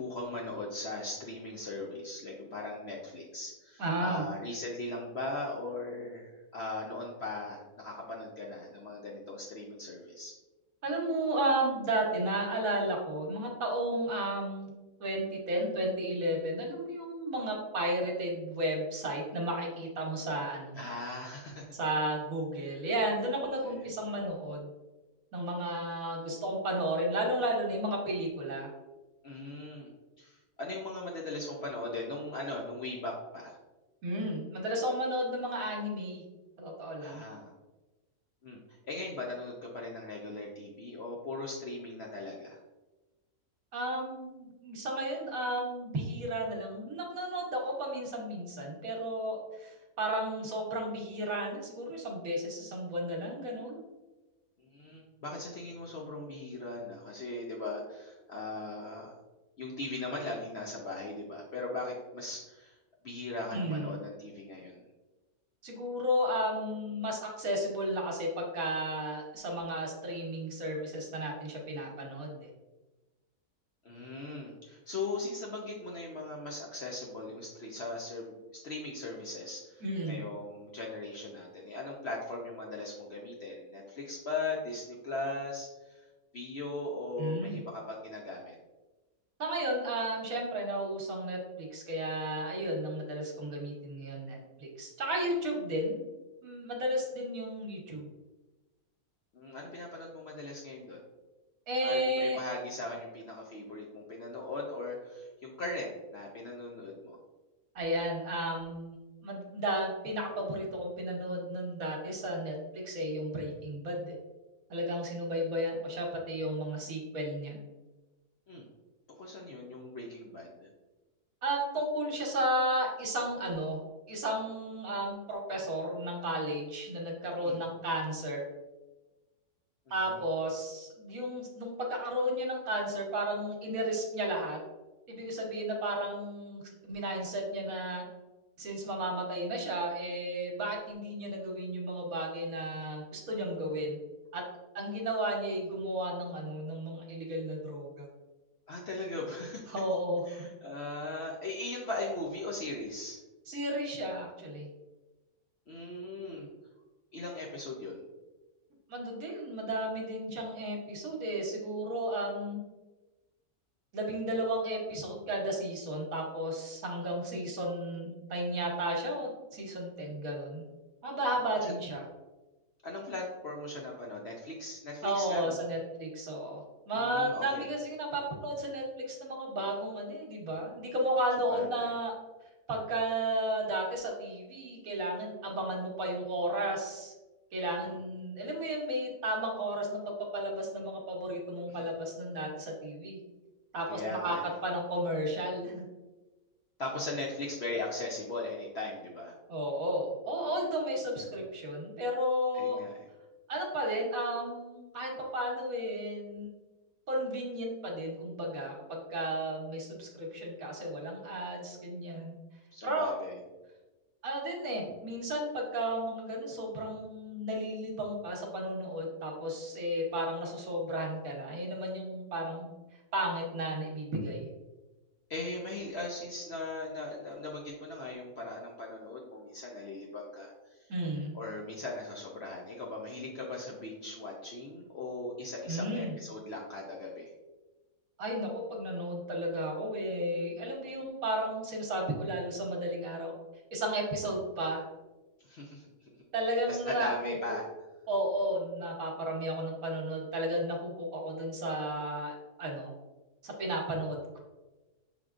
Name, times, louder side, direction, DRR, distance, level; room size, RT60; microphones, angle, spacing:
voice 1, 0.0-10.3 20.7-21.7 23.6-23.8 29.2-29.9 30.2-33.6 37.0-37.5 38.4-38.6 38.9-42.6 54.7-59.1 59.6-62.8 63.0-64.8 73.8-78.3 78.6-86.1 86.3-88.6 99.3-101.0 101.8-107.2 118.5-118.7 119.2-120.7 127.4-127.6 129.9-130.2 148.7-149.7 150.3-153.2 155.7-156.5 157.1-158.0 171.7-171.8 172.8-175.6 176.9-177.7 181.5-181.9 191.7-191.8 193.9-194.5 196.8-199.3 202.5-203.0 212.7-213.4 225.3-230.7 231.3-237.3 245.4-245.9 246.7-247.6, left 2 dB, 60° left, -2 dB, 0.7 m, -39 dB
voice 2, 3.8-4.2 10.8-14.7 15.0-20.8 21.7-24.7 25.3-28.7 34.0-36.2 36.6-37.2 43.7-53.8 63.5-64.0 65.6-72.5 79.8-80.2 87.2-87.6 89.4-96.0 96.4-98.1 101.7-102.4 107.7-114.2 114.7-117.6 121.4-123.8 124.1-128.4 129.9-134.6 135.1-138.0 138.6-144.0 144.3-144.4 144.7-148.1 149.7-150.5 153.5-154.7 158.9-162.6 163.9-170.6 171.0-172.0 175.0-182.1 182.7-187.1 187.5-193.2 193.7-194.4 194.6-195.8 199.5-202.8 203.5-206.5 207.1-212.4 212.8-213.2 214.2-222.7 223.1-224.5 230.9-231.4 235.7-236.2 238.2-243.3 243.7-244.8 246.3-247.3 248.1-252.9 253.4-254.4, right 1 dB, 65° right, 0 dB, 1.3 m, -33 dB
6.2 x 3.5 x 2.4 m, 1.1 s
omnidirectional pair, 1.6 m